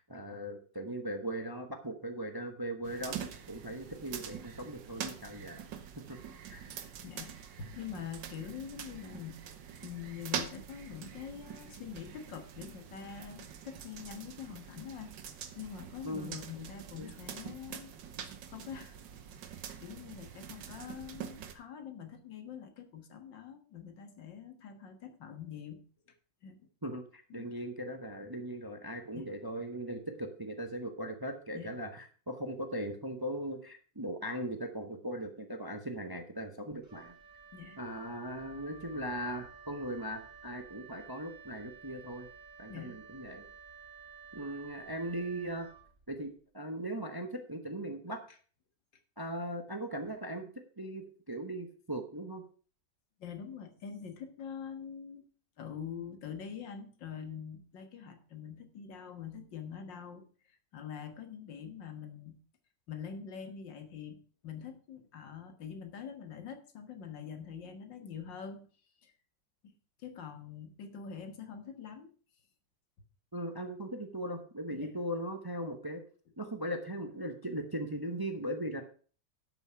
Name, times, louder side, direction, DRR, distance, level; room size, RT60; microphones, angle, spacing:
voice 1, 0.0-5.6 6.1-6.2 6.5-6.6 16.0-16.4 17.0-17.1 26.8-37.1 37.8-42.3 42.6-43.4 44.3-45.7 46.1-48.2 49.2-50.5 50.8-52.4 73.3-76.0 76.4-78.8, right 1 dB, 20° right, 6 dB, 0.7 m, -39 dB
sound 1, 2.8-21.5, right 8 dB, 80° right, 1.7 m, -45 dB
voice 2, 7.0-9.4 9.8-15.1 15.6-17.9 18.5-19.0 19.5-25.8 26.4-26.7 27.3-27.5 29.1-29.3 31.5-31.7 37.5-37.8 42.7-43.0 53.2-55.2 55.6-62.4 62.9-68.7 69.0-69.1 69.6-69.7 70.0-72.1 74.7-74.9, left 7 dB, 80° left, 7 dB, 2.2 m, -45 dB
Wind instrument woodwind instrument, 36.8-46.3, right 6 dB, 45° right, 2.1 m, -53 dB
12.0 x 6.1 x 5.7 m, 0.42 s
omnidirectional pair, 2.0 m